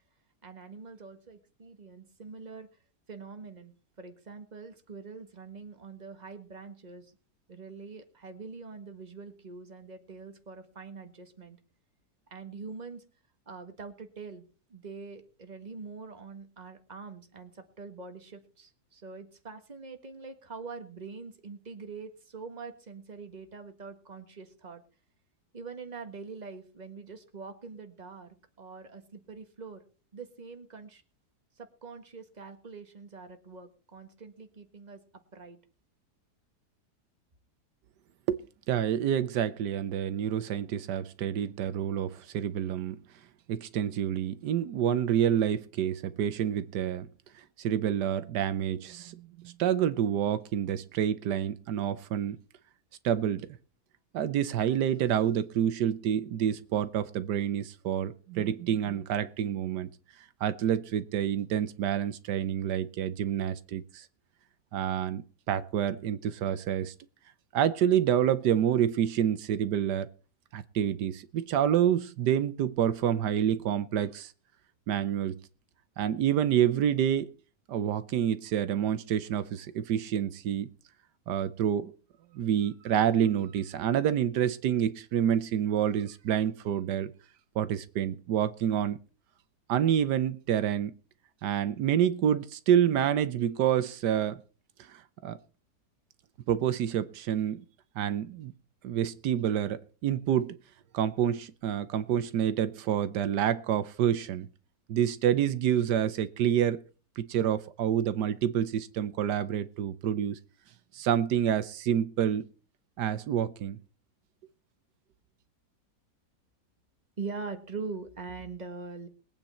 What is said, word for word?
And animals also experience similar phenomenon. For example, squirrels running on the high branches rely heavily on the visual cues and their tails for a fine adjustment. And humans uh, without a tail, they rely more on our arms and subtle body shifts. So it's fascinating like how our brains integrate so much sensory data without conscious thought. Even in our daily life, when we just walk in the dark or a slippery floor, the same con- subconscious calculations are at work, constantly keeping us upright. Yeah, e- exactly. And the neuroscientists have studied the role of cerebellum extensively. In one real life case, a patient with a cerebellar damage s- struggled to walk in the straight line and often stumbled. Uh, this highlighted how the crucial th- this part of the brain is for predicting and correcting movements. Athletes with the intense balance training like uh, gymnastics and backward enthusiasts actually develop a more efficient cerebellar activities, which allows them to perform highly complex manuals. And even everyday uh, walking, it's a demonstration of its efficiency uh, through we rarely notice. Another interesting experiments involved is blindfolded participant walking on uneven terrain, and many could still manage because uh, uh, proprioception and vestibular input compos- uh, compensated for the lack of version. These studies gives us a clear picture of how the multiple system collaborate to produce something as simple as walking. Yeah, true. And uh,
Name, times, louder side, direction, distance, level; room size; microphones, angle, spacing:
voice 1, 0.4-2.7 3.1-7.1 7.5-11.6 12.3-13.0 13.5-14.4 14.7-24.8 25.5-28.3 28.6-29.8 30.1-31.0 31.6-35.0 35.3-35.6 117.2-119.1, right 4 dB, 25° right, 1.7 m, -43 dB
voice 2, 38.7-43.0 43.5-47.1 47.6-52.4 53.0-53.5 54.1-59.9 60.4-64.1 64.7-66.9 67.5-70.1 70.5-74.3 74.9-75.4 76.0-77.3 77.7-80.7 81.3-81.9 82.3-87.1 87.5-89.0 89.7-90.9 91.4-94.4 94.9-95.4 96.5-97.6 98.0-98.5 98.8-100.6 100.9-104.5 104.9-106.8 107.2-110.4 110.9-112.4 113.0-113.8, right 9 dB, 90° right, 1.4 m, -28 dB
21.0 x 8.9 x 4.3 m
omnidirectional pair, 1.8 m